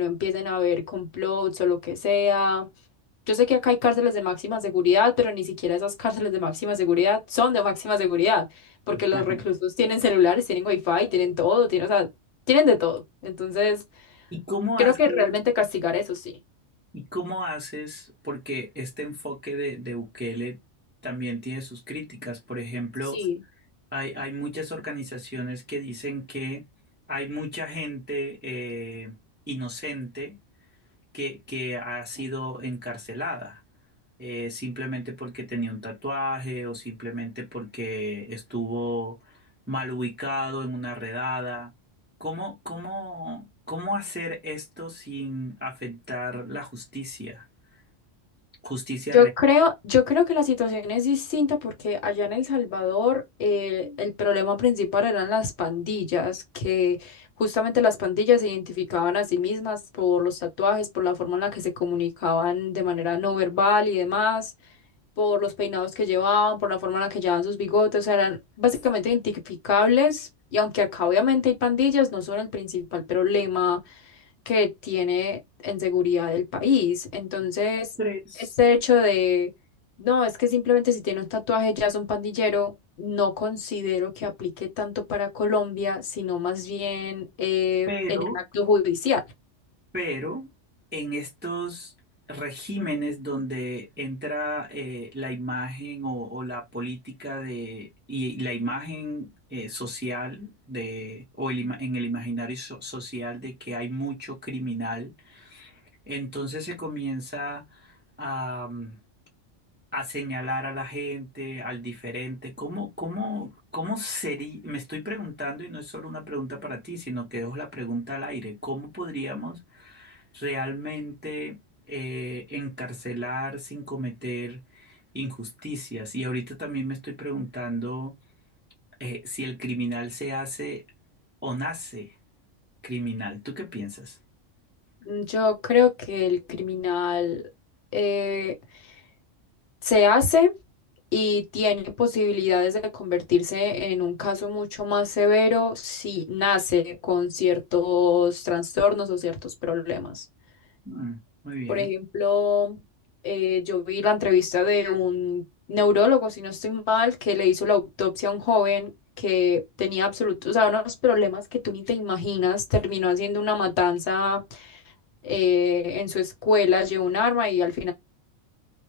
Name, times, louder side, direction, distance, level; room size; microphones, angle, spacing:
voice 1, 0.0-2.7 3.3-8.5 8.9-12.1 12.5-13.8 14.8-16.3 23.1-23.4 49.1-64.5 65.2-73.9 74.5-77.9 78.6-79.5 80.0-82.7 83.0-88.2 88.5-89.2 135.0-137.4 137.9-138.5 139.8-140.5 141.1-150.3 151.7-152.8 153.2-155.4 155.7-158.9 159.2-164.8 165.2-167.9, left 6 dB, 65° left, 0.8 m, -23 dB
voice 2, 9.1-9.4 14.3-15.3 16.9-20.6 21.0-23.3 23.9-26.6 27.1-29.2 29.5-30.4 31.1-33.6 34.2-39.4 39.7-41.7 42.2-47.4 48.6-49.3 78.0-78.5 87.9-88.4 89.9-90.5 90.9-91.9 92.3-105.8 106.1-109.0 109.9-121.6 121.9-128.1 129.0-130.8 131.4-132.1 132.8-134.2 150.8-151.9, equal, 15° right, 0.4 m, -33 dB
2.1 x 2.0 x 2.9 m
omnidirectional pair, 1.3 m